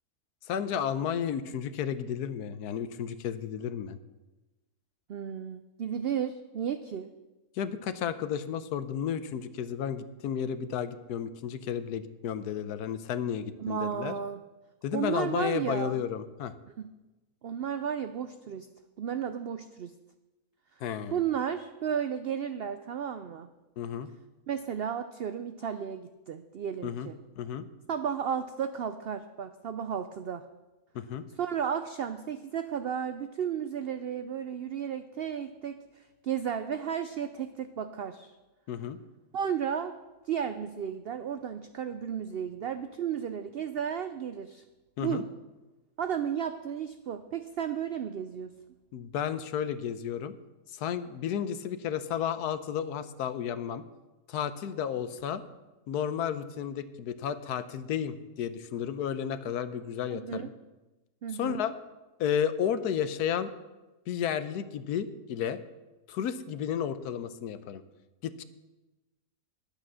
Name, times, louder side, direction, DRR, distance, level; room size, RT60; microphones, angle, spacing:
voice 1, 0.5-4.0 7.6-14.2 14.8-16.5 20.8-21.2 23.8-24.1 26.8-27.1 27.4-27.6 30.9-31.2 38.7-39.0 45.0-45.2 48.9-50.3 50.7-53.8 54.3-55.4 55.9-60.5 61.4-61.7 62.2-63.5 64.1-65.6 66.1-67.8 68.2-68.4, left 8 dB, 90° left, 12 dB, 1.3 m, -32 dB
voice 2, 5.1-7.1 13.6-14.4 14.9-16.0 16.8-16.9 17.4-18.7 19.0-19.9 21.1-23.5 24.5-27.2 27.9-30.4 31.4-38.3 39.3-39.9 40.3-44.6 45.0-45.2 46.0-48.5 60.1-60.5 61.2-61.6, right 8 dB, 80° right, 10 dB, 0.5 m, -33 dB
11.0 x 8.5 x 6.2 m, 1.1 s
omnidirectional pair, 1.6 m